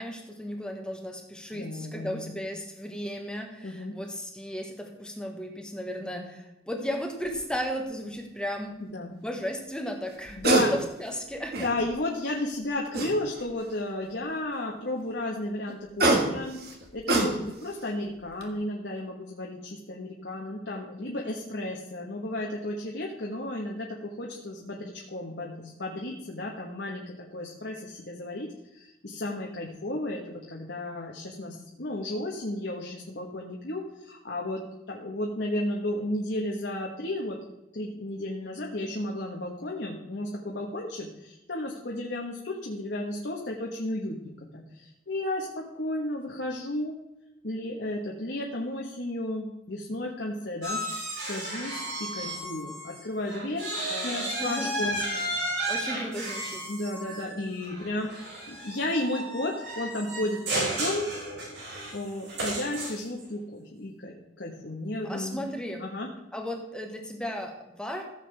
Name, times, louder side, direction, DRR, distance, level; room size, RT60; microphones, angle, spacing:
voice 1, 0.0-8.8 9.1-11.7 53.9-54.7 55.7-56.6 65.0-65.8 66.3-68.0, equal, 5° left, 2 dB, 1.4 m, -35 dB
voice 2, 1.5-2.4 3.6-3.9 6.0-6.2 8.8-9.1 10.4-10.7 11.6-16.6 16.9-37.4 37.7-47.0 47.4-50.8 51.2-55.0 56.7-61.1 61.9-65.4 65.8-66.1, left 1 dB, 70° left, -2 dB, 1.4 m, -33 dB
sound 1, 7.3-7.5 10.2-10.7 11.1-11.9 12.9-13.6 15.7-17.7 18.2-18.4, right 2 dB, 60° right, 1.7 m, -26 dB
sound 2, 50.6-53.0 53.3-63.2, right 1 dB, 75° right, 4.3 m, -33 dB
15.0 x 7.4 x 3.5 m, 0.93 s
head